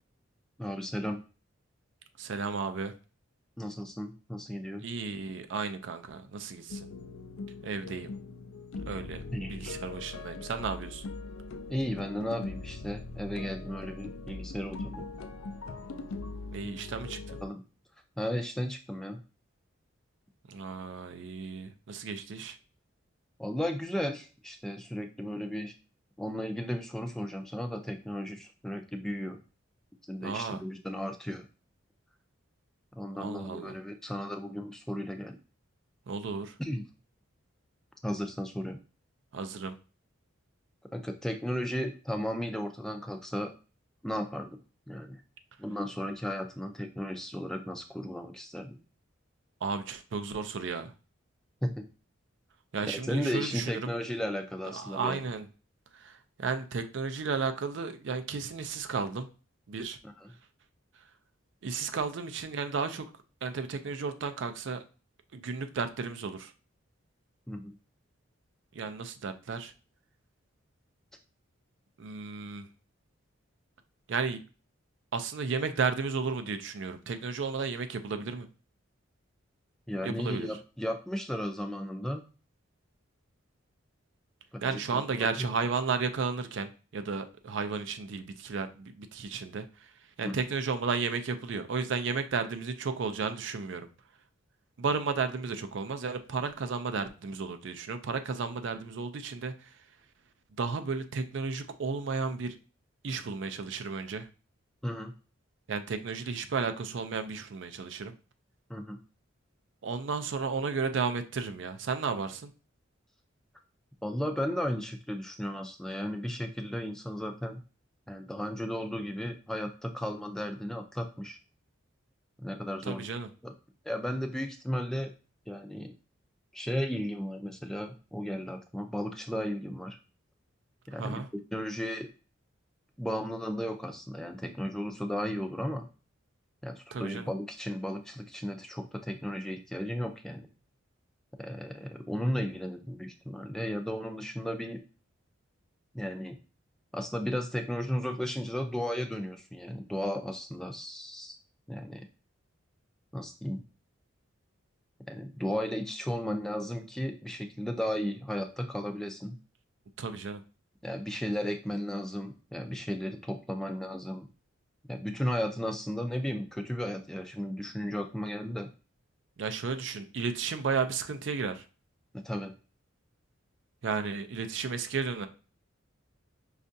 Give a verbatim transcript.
Abi selam. Selam abi. Nasılsın? Nasıl gidiyor? İyi, aynı kanka. Nasıl gitsin? Evdeyim. Öyle İyi. bilgisayar başındayım. Sen ne yapıyorsun? İyi ben de ne yapayım işte. Eve geldim öyle bir bilgisayara oturdum. İyi, işten mi çıktın? Bakalım. Ha işten çıktım ya. Aa, iyi. Nasıl geçti iş? Vallahi güzel. İşte sürekli böyle bir onunla ilgili de bir soru soracağım sana da teknoloji sürekli büyüyor. Bizim de işte Aa, bu yüzden artıyor. Ondan Allah da Allah. böyle bir sana da bugün bir soruyla geldim. Olur. Hazırsan soruyorum. Hazırım. Kanka teknoloji tamamıyla ortadan kalksa ne yapardın? Yani bundan sonraki hayatını teknolojisiz olarak nasıl kurgulamak isterdin? Abi çok, çok zor soru ya. Ya Ya şimdi senin de şöyle işin düşünüyorum. teknolojiyle alakalı aslında bir yandan. Aynen. Yani teknolojiyle alakalı yani kesin işsiz kaldım. Bir. Aha. İşsiz kaldığım için yani daha çok yani tabii teknoloji ortadan kalksa günlük dertlerimiz olur. Hı hı. Yani nasıl dertler? Hmm, yani aslında yemek derdimiz olur mu diye düşünüyorum. Teknoloji olmadan yemek yapılabilir mi? Yani Yapılabilir. yap- yapmışlar o zamanında. Yani Bence şu anda gerçi yapılabilir. hayvanlar yakalanırken ya da hayvan için değil bitkiler bitki içinde. Hı Yani hı. teknoloji olmadan yemek yapılıyor. O yüzden yemek derdimizin çok olacağını düşünmüyorum. Barınma derdimiz de çok olmaz. Yani para kazanma derdimiz olur diye düşünüyorum. Para kazanma derdimiz olduğu için de daha böyle teknolojik olmayan bir iş bulmaya çalışırım önce. Hı hı. Yani teknolojiyle hiçbir alakası olmayan bir iş bulmaya çalışırım. Hı hı. Ondan sonra ona göre devam ettiririm ya. Sen ne yaparsın? Vallahi ben de aynı şekilde düşünüyorum aslında. Yani bir şekilde insan zaten yani daha önce de olduğu gibi hayatta kalma derdini atlatmış. Ne kadar Tabii zor. canım. Ya ben de büyük ihtimalle yani şeye ilgim var mesela. O geldi aklıma. Balıkçılığa ilgim var. Yani bir Aha. teknoloji bağımlılığım da yok aslında. Yani teknoloji olursa daha iyi olur ama yani tutup da Tabii bir canım. balık için, balıkçılık için de çok da teknolojiye ihtiyacın yok yani. Ee, onunla ilgilenirdim büyük ihtimalle. Ya da onun dışında bir yani aslında biraz teknolojiden uzaklaşınca da doğaya dönüyorsun yani. Doğa aslında s- yani nasıl diyeyim? Yani doğayla iç içe olman lazım ki bir şekilde daha iyi hayatta kalabilesin. Tabii canım. Yani bir şeyler ekmen lazım. Yani bir şeyleri toplaman lazım. Ya bütün hayatın aslında ne bileyim kötü bir hayat ya. Şimdi düşününce aklıma geldi de. Ya şöyle düşün. İletişim bayağı bir sıkıntıya girer. E tabii. Yani iletişim eskiye döner.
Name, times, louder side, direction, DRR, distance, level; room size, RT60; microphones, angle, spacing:
voice 1, 0.6-1.2 3.6-4.8 9.3-9.7 11.7-15.1 17.4-17.6 18.2-19.2 23.4-25.7 26.2-29.4 30.1-31.5 33.0-35.4 36.6-36.8 38.0-38.8 40.9-43.5 44.0-44.5 44.9-45.2 45.6-48.8 51.6-51.9 53.0-55.2 60.0-60.3 67.5-67.8 79.9-82.2 84.5-85.5 90.2-90.4 104.8-105.1 108.7-109.0 114.0-117.6 118.1-121.4 122.4-123.0 123.4-123.5 123.8-125.1 125.5-125.9 126.5-130.0 130.9-131.2 131.5-132.1 133.0-135.9 136.6-140.5 141.4-144.8 145.9-146.4 146.9-151.4 151.7-152.1 153.1-153.6 155.1-159.4 160.8-164.3 164.9-168.7 172.1-172.5, equal, 5° left, 5 dB, 0.3 m, -35 dB
voice 2, 2.2-2.9 4.8-6.9 7.6-8.1 8.9-9.2 9.5-11.0 16.5-17.4 20.5-22.6 30.2-30.6 33.2-33.8 36.1-36.6 39.3-39.8 49.6-50.9 52.7-53.9 54.6-55.5 55.9-59.3 59.7-60.0 61.6-63.1 63.4-64.8 65.3-66.5 68.7-69.7 72.0-72.7 74.1-74.4 75.1-78.5 80.0-80.5 84.6-89.9 90.2-93.9 94.8-99.8 100.6-102.6 103.0-104.3 105.7-108.1 109.8-112.5 122.8-123.3 130.9-131.3 136.9-137.3 160.0-160.4 169.4-171.6 173.8-175.3, right 5 dB, 60° right, 9 dB, 0.4 m, -33 dB
Relaxing Piano, 6.7-17.4, left 3 dB, 90° left, 0.4 m, -41 dB
5.2 x 2.4 x 2.6 m, 0.34 s
head